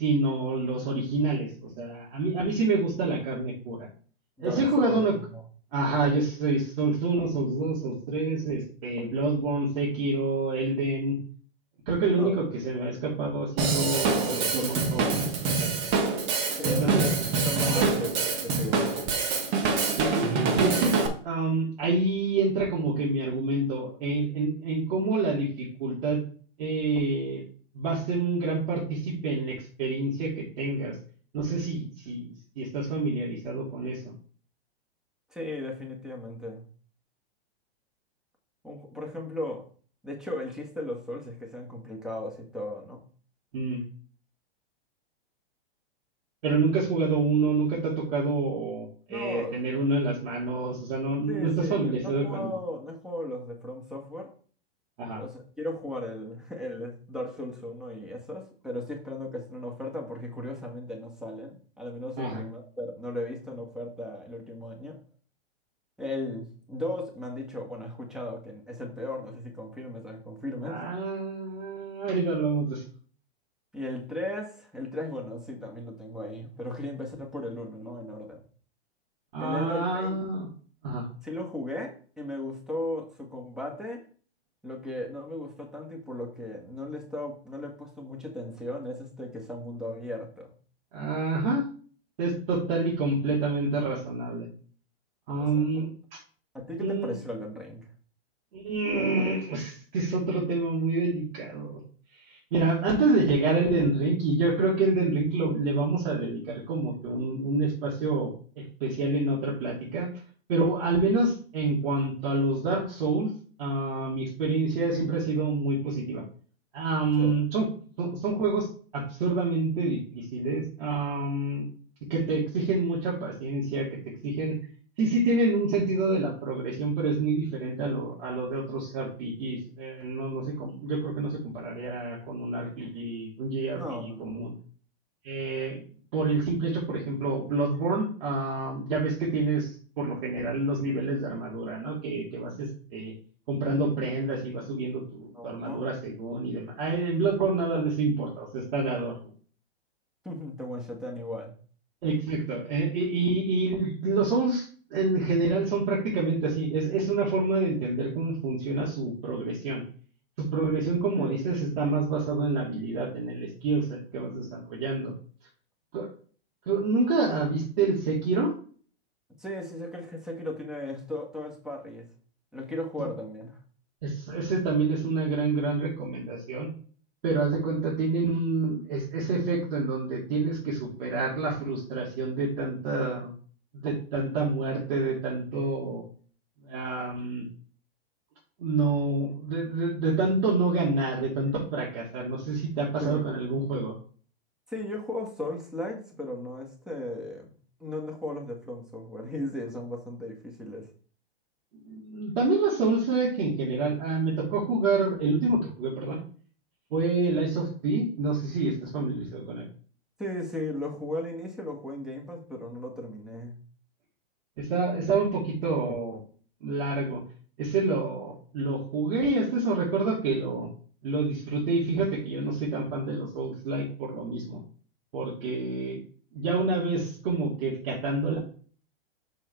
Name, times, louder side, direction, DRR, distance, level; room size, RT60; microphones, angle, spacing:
voice 1, 0.0-3.9 4.4-5.1 5.7-11.2 11.9-15.1 15.4-15.7 16.6-17.1 17.6-17.9 20.0-26.2 26.6-27.4 27.7-31.0 31.3-32.3 32.6-34.0 43.5-43.8 46.4-52.5 55.0-55.2 62.2-62.4 70.6-72.8 79.3-80.5 80.8-81.0 90.9-91.7 92.2-94.5 95.3-96.2 96.8-97.1 98.5-101.8 102.3-108.3 108.6-110.1 110.5-113.3 113.6-116.2 116.7-117.7 118.0-118.7 118.9-121.6 122.1-124.6 125.0-134.5 135.2-135.8 136.1-139.7 140.0-143.1 143.5-149.2 152.0-159.8 160.4-165.1 165.9-166.1 166.7-168.5 174.0-176.7 177.2-183.3 183.8-186.0 186.6-187.4 188.6-193.9 201.8-206.2 206.9-209.7 214.6-216.2 216.6-217.2 217.6-220.7 221.0-224.6 225.1-226.0 226.3-228.4, right 3 dB, 65° right, -5 dB, 2.8 m, -28 dB
voice 2, 4.4-5.4 6.1-6.2 12.2-12.4 14.3-14.8 16.6-17.1 17.5-18.1 18.4-18.9 35.3-36.6 38.6-39.6 40.0-43.0 49.1-49.6 51.3-54.3 55.2-65.0 66.0-70.8 73.7-78.4 79.4-80.2 81.2-84.0 84.6-90.5 95.4-95.5 96.5-97.9 102.8-102.9 117.2-117.4 133.7-134.4 145.3-145.8 150.2-151.5 161.2-161.4 169.4-172.1 172.5-173.6 193.0-193.3 194.7-197.5 197.8-200.9 210.2-213.5, left 1 dB, ahead, 1 dB, 1.8 m, -36 dB
Drum kit / Drum, 13.6-21.1, right 4 dB, 35° right, 1.5 m, -26 dB
6.5 x 4.7 x 4.6 m, 0.42 s
hypercardioid pair, 120°, 32 cm